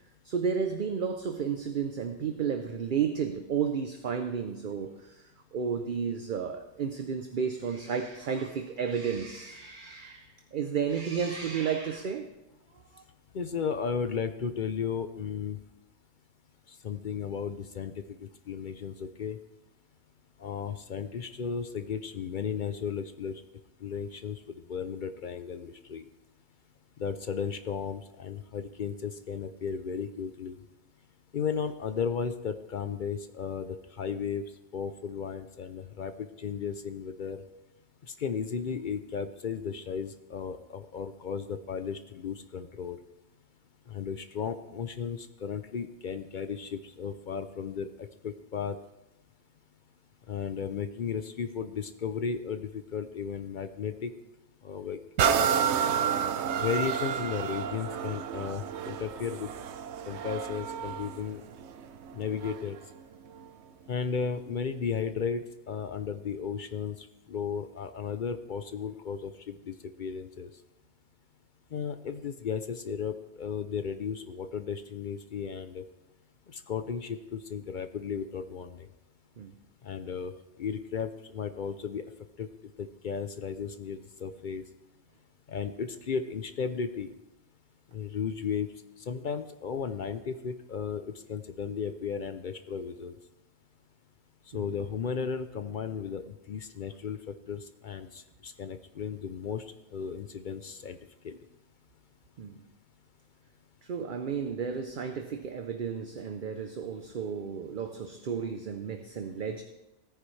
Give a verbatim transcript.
So there has been lots of incidents, and people have related all these findings or or these uh, incidents based on sci- scientific evidence. Is there anything else would you like to say? Yes, uh, I would like to tell you um, something about the scientific explanations. Okay, uh, scientists uh, suggest many natural expla- explanations for the Bermuda Triangle mystery. That sudden storms and hurricanes can appear very quickly. Even on otherwise that calm days, uh, that high waves, powerful winds, and rapid changes in weather, it can easily uh, capsize the ships uh, or or cause the pilots to lose control. And uh, strong oceans currently can carry ships uh, far from their expected path and uh, making rescue for discovery uh, difficult. Even magnetic uh, like variations in the regions can uh, interfere with compasses, confusing navigators. And uh, many dehydrates uh, under the ocean's floor are another possible cause of ship disappearances. Uh, if these gases erupt, uh, they reduce water density and uh, it's causing ship to sink rapidly without warning. And uh, aircraft might also be affected if the gas rises near the surface, and it's create instability and huge waves. Sometimes over ninety feet, uh, it can suddenly appear and destroy vessels. So the human error combined with uh, these natural factors and it can explain the most uh, incidents scientifically. True. I mean, there is scientific evidence, and there is also lots of stories and myths and legends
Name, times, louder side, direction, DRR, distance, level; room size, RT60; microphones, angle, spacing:
voice 1, 0.2-12.3 12.9-13.0 79.4-79.5 94.5-94.7 102.4-102.6 103.8-109.6, right 6 dB, 50° right, 6 dB, 0.8 m, -32 dB
voice 2, 13.3-15.6 16.8-19.4 20.4-23.4 23.8-26.1 27.0-30.6 31.3-34.4 34.7-37.4 38.1-43.0 43.9-48.8 50.3-54.1 54.6-55.0 56.6-59.5 60.1-61.4 62.1-62.8 63.9-70.5 71.7-75.8 76.5-78.9 79.8-80.3 80.6-82.0 82.4-82.5 82.8-84.6 85.5-87.1 87.9-88.7 89.1-93.2 94.5-99.6 99.9-101.0 101.2-101.4, left 6 dB, 55° left, 9 dB, 0.6 m, -35 dB
sound 1, 55.2-62.8 63.4-63.5, right 8 dB, 80° right, 0.9 m, -30 dB
16.5 x 9.8 x 3.2 m, 0.96 s
omnidirectional pair, 1.1 m